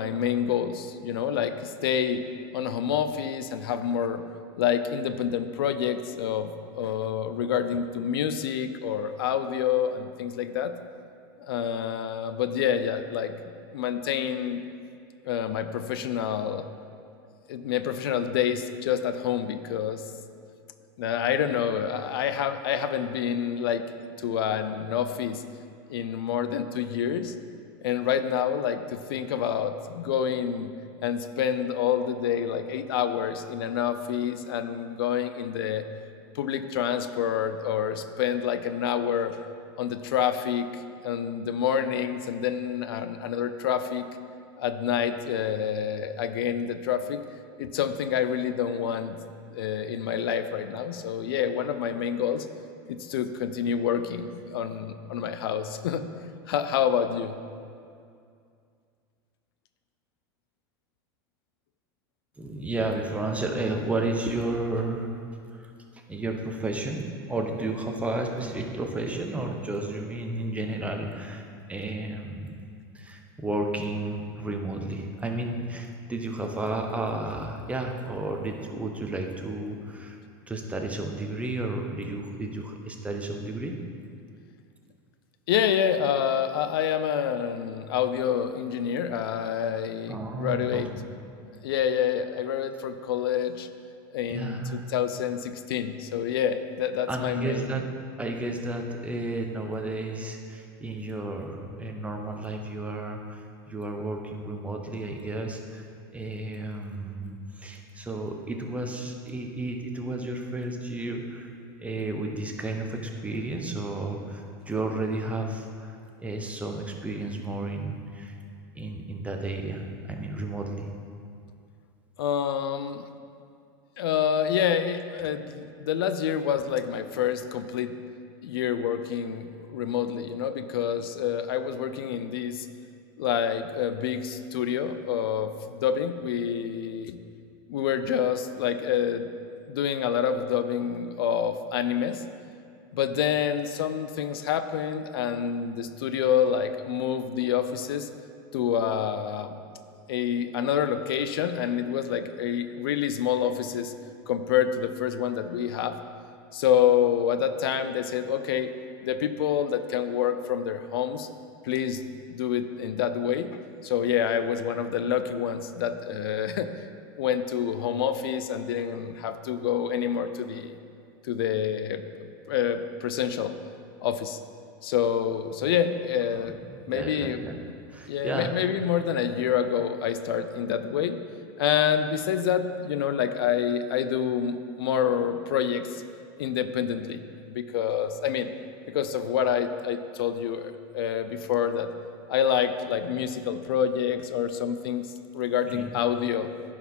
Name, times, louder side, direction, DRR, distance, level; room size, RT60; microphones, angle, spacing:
voice 1, 0.0-2.2 2.5-4.2 4.6-10.7 11.4-13.3 13.7-14.6 15.3-16.7 17.5-20.0 21.0-23.8 24.2-25.4 25.9-27.3 27.8-30.7 31.0-35.8 36.3-39.4 39.8-44.1 44.6-47.2 47.6-49.2 49.5-52.5 52.9-56.0 56.5-57.4 85.5-90.9 91.6-93.7 94.1-97.8 122.2-123.1 124.0-128.0 128.4-132.7 133.2-137.2 137.7-139.3 139.7-142.2 142.9-148.1 148.5-149.6 150.1-153.9 154.3-156.0 156.5-158.7 159.0-161.3 161.6-162.0 162.3-163.5 163.8-166.9 167.2-170.8 171.2-172.0 172.5-173.5 174.0-174.4 174.8-176.6 176.9-177.4 178.1-181.2 181.6-186.0 186.4-188.5 188.9-191.9 192.3-196.5, left 9 dB, 85° left, 10 dB, 0.5 m, -27 dB
voice 2, 62.4-67.0 67.3-72.6 72.9-80.2 80.5-83.8 90.1-91.0 94.3-94.9 97.1-97.8 98.2-105.8 106.1-111.5 111.8-118.4 118.7-120.9 176.3-176.4 176.9-177.5 177.9-178.5 195.7-196.0, right 2 dB, 10° right, 2 dB, 0.9 m, -32 dB
10.5 x 4.9 x 5.3 m, 2.4 s
supercardioid pair, 115°, 12 cm